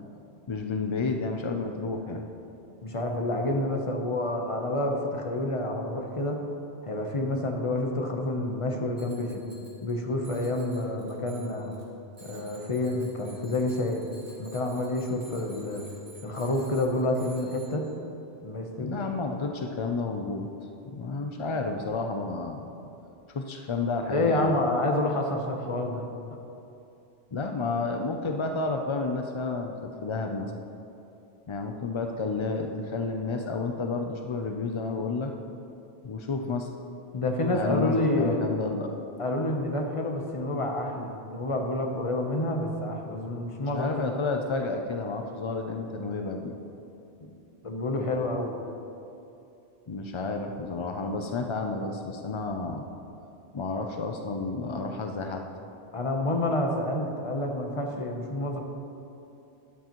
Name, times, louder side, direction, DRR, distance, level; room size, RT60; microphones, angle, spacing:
voice 1, 0.5-2.2 18.8-20.5 20.9-22.7 23.3-24.5 27.3-30.5 31.5-35.3 36.0-36.7 37.5-38.9 43.7-46.5 49.9-52.8 53.5-55.4, left 3 dB, 50° left, 4 dB, 0.3 m, -31 dB
voice 2, 2.8-6.4 6.8-9.4 9.8-11.8 12.2-14.1 14.4-15.9 16.2-17.9 18.4-19.0 24.1-26.1 37.1-38.4 39.2-44.1 47.2-47.3 47.6-48.6 54.6-54.8 55.9-58.6, left 1 dB, 30° left, 2 dB, 0.8 m, -28 dB
Bicycle bell, 9.0-9.9 10.2-11.8 12.1-18.1, right 1 dB, 65° right, 2.2 m, -53 dB
12.5 x 9.9 x 3.0 m, 2.8 s
omnidirectional pair, 1.2 m